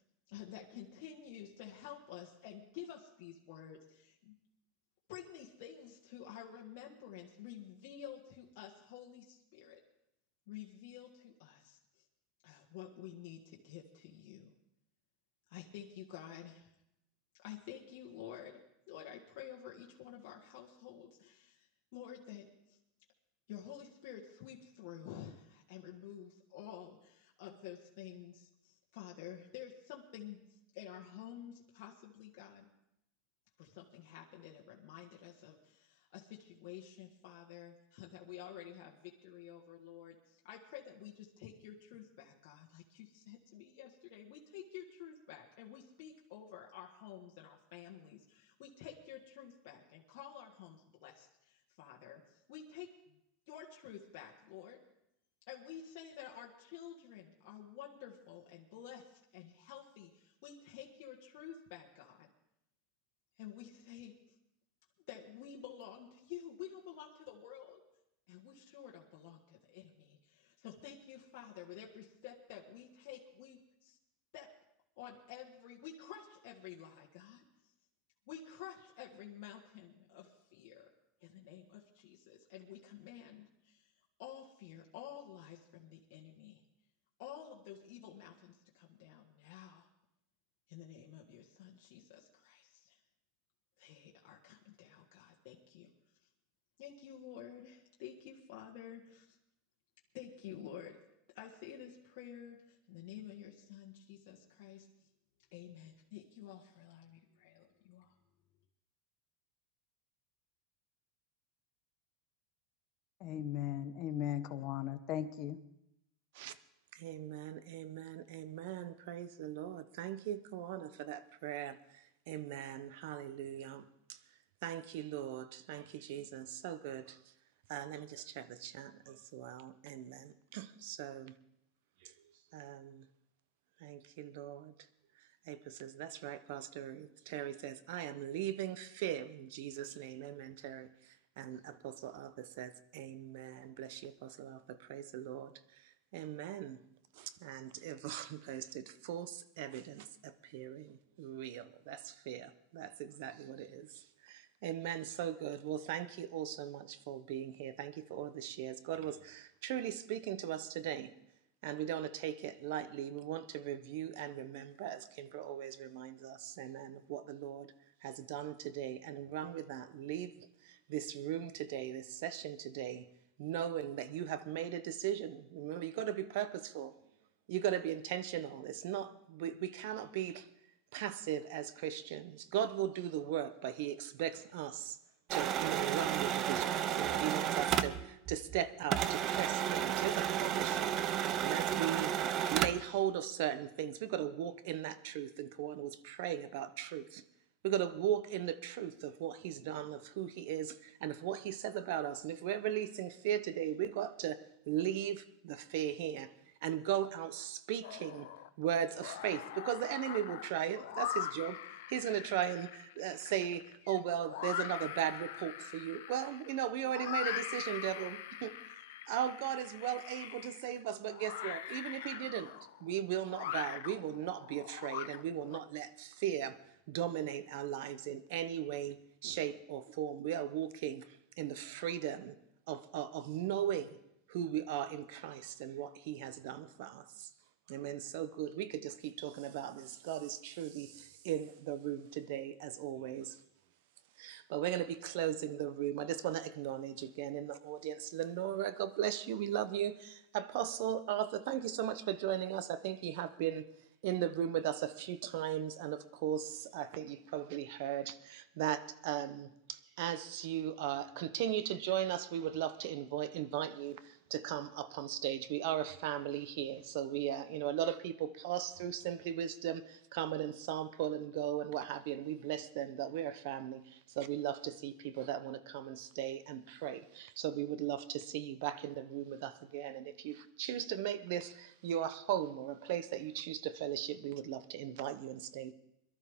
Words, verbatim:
uh, that continues to help us and give us these words. Bring these things to our remembrance. Reveal to us, Holy Spirit, reveal to us uh, what we need to give to you. I thank you, God. I thank you, Lord. Lord, I pray over each one of our households, Lord, that your Holy Spirit sweeps through and removes all of those things, Father. There's something in our homes, possibly, God, where something happened and it reminded us of a situation, Father, that we already have victory over, Lord. I pray that we just take your truth back, God, like you said to me yesterday. We take your truth back and we speak over our homes and our families. We take your truth back and call our homes blessed, Father. We take your truth back, Lord. And we say that our children are wonderful and blessed and healthy. We take your truth back, God. And we say that we belong to you. We don't belong to the world. And we sure don't belong to the enemy. So thank you, Father. With every step that we take, we step on every, we crush every lie, God. We crush every mountain of fear in the name of Jesus. And we command all fear, all lies from the enemy, all of those evil mountains to come down now in the name of your Son, Jesus Christ. They are coming down, God. Thank you. Thank you, Lord. Thank you, Father. Thank you, Lord. I say this prayer in the name of your Son, Jesus Christ. Amen. Thank you all for allowing me to pray. I love you all. Amen. Amen, Kawana. Thank you. Amen, amen, amen. Praise the Lord. Thank you, Kawana, for that prayer. Amen. Hallelujah. Thank you, Lord. Thank you, Jesus. So good. Uh, let me just check the chat as well. Amen. So, um, thank you, Lord. April says, that's right, Pastor Ruth. Terry says, I am leaving fear in Jesus' name. Amen, Terry. And Apostle Arthur says, amen. Bless you, Apostle Arthur. Praise the Lord. Amen. And Yvonne posted, false evidence appearing real. That's fear. That's exactly what it is. Amen. So good. Well, thank you all so much for being here. Thank you for all of the shares. God was truly speaking to us today, and we don't want to take it lightly. We want to review and remember, as Kimbra always reminds us, amen, of what the Lord has done today, and run with that. Leave this room today, this session today, knowing that you have made a decision. Remember, you've got to be purposeful. You've got to be intentional. It's not, we, we cannot be passive as Christians. God will do the work, but he expects us to run with vision. He wants us to, to step out, to press into that position. And as we lay hold of certain things, we've got to walk in that truth. And Kawana was praying about truth. We've got to walk in the truth of what he's done, of who he is, and of what he says about us. And if we're releasing fear today, we've got to leave the fear here and go out speaking words of faith, because the enemy will try it. That's his job. He's going to try and uh, say, oh, well, there's another bad report for you. Well, you know, we already made a decision, devil. Our God is well able to save us, but guess what? Even if he didn't, we will not bow. We will not be afraid, and we will not let fear dominate our lives in any way, shape, or form. We are walking in the freedom of, of, of knowing who we are in Christ and what he has done for us. Amen. So good. We could just keep talking about this. God is truly in the room today, as always. But we're going to be closing the room. I just want to acknowledge again in the audience, Lenora, God bless you. We love you. Apostle Arthur, thank you so much for joining us. I think you have been in the room with us a few times. And of course, I think you've probably heard that um, as you uh, continue to join us, we would love to invite invite you to come up on stage. We are a family here. So we are, you know, a lot of people pass through Simply Wisdom, come in and sample and go and what have you. And we bless them that we're a family. So we love to see people that want to come and stay and pray. So we would love to see you back in the room with us again. And if you choose to make this your home or a place that you choose to fellowship, we would love to invite you and stay.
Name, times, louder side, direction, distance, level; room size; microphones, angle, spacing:
voice 1, 0.3-4.4 5.1-9.8 10.5-12.0 12.4-14.5 15.5-16.7 17.4-22.8 23.5-32.7 33.6-53.2 53.5-54.8 55.5-62.3 63.4-64.2 65.1-67.8 68.3-74.0 74.3-74.5 75.0-77.4 78.3-80.9 81.2-83.9 84.2-86.6 87.2-89.9 90.7-93.0 93.8-95.9 96.8-99.4 100.1-101.0 101.3-104.9 105.5-108.1, left 10 dB, 65° left, 1.6 m, -51 dB
voice 2, 113.2-115.6, left 11 dB, 45° left, 0.9 m, -37 dB
voice 3, 116.9-121.8 122.3-124.2 124.6-127.2 127.7-131.4 132.0-132.1 132.5-133.0 133.8-134.7 135.5-140.9 141.4-145.5 146.1-146.8 147.2-161.1 161.6-167.7 168.0-170.3 170.6-173.1 173.4-176.9 177.5-180.5 180.9-185.0 185.3-190.9 191.4-192.1 192.5-197.2 197.6-204.4 204.7-206.3 206.6-208.3 208.6-211.6 211.9-218.5 219.1-222.5 222.8-226.6 226.9-231.1 231.4-232.4 232.7-233.9 234.3-237.3 237.7-243.4 244.2-253.6 254.0-285.7, right 11 dB, 70° right, 0.8 m, -38 dB
sound 1, 185.3-188.6 188.9-192.9, right 10 dB, 40° right, 0.7 m, -33 dB
sound 2, 207.8-208.5 208.9-225.6, left 13 dB, 85° left, 0.6 m, -42 dB
22.5 x 12.5 x 3.6 m
supercardioid pair, 145°, 0 cm